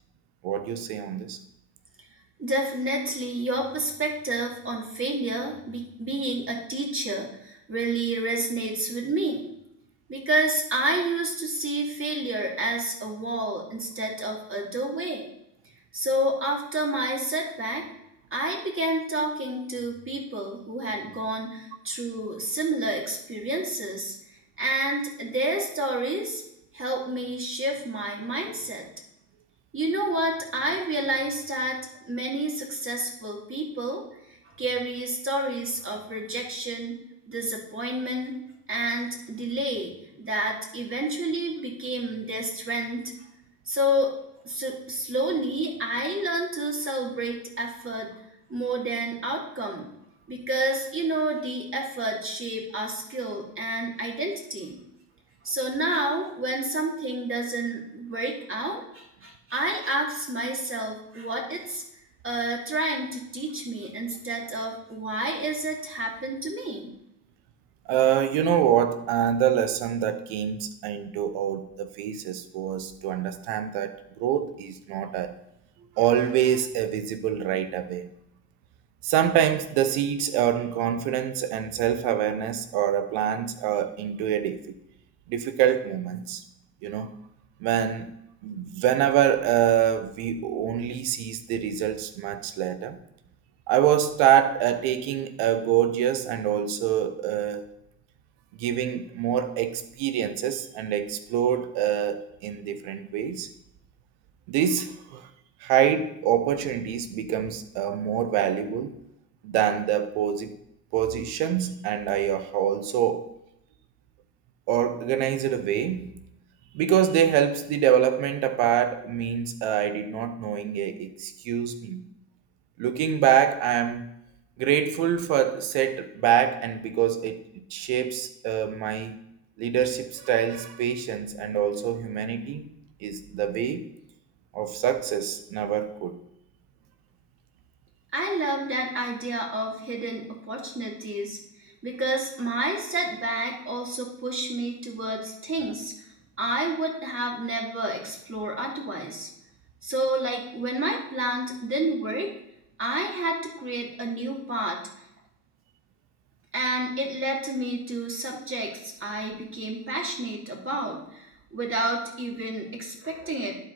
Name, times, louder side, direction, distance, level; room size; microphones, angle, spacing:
voice 1, 0.4-1.4 67.9-75.3 76.0-78.1 79.0-84.6 85.3-86.4 86.8-87.1 87.6-88.1 88.4-93.0 93.7-97.7 98.6-103.5 104.5-105.2 105.6-109.0 109.4-110.5 110.9-113.3 114.7-116.1 116.7-122.0 122.8-124.0 124.6-129.2 129.6-132.7 133.0-133.8 134.5-136.2, right 10 dB, 80° right, 0.8 m, -25 dB
voice 2, 2.4-9.5 10.1-15.3 15.9-17.9 18.3-24.1 24.6-26.4 26.7-28.9 29.7-34.0 34.6-37.0 37.3-38.4 38.7-39.9 40.2-43.0 43.7-44.1 44.4-48.2 48.5-49.9 50.3-54.8 55.4-61.8 62.2-66.9 138.1-145.9 146.4-149.3 149.8-152.3 152.8-154.9 156.5-163.5, right 1 dB, 30° right, 2.8 m, -29 dB
11.0 x 4.8 x 4.1 m
hypercardioid pair, 55°, 41 cm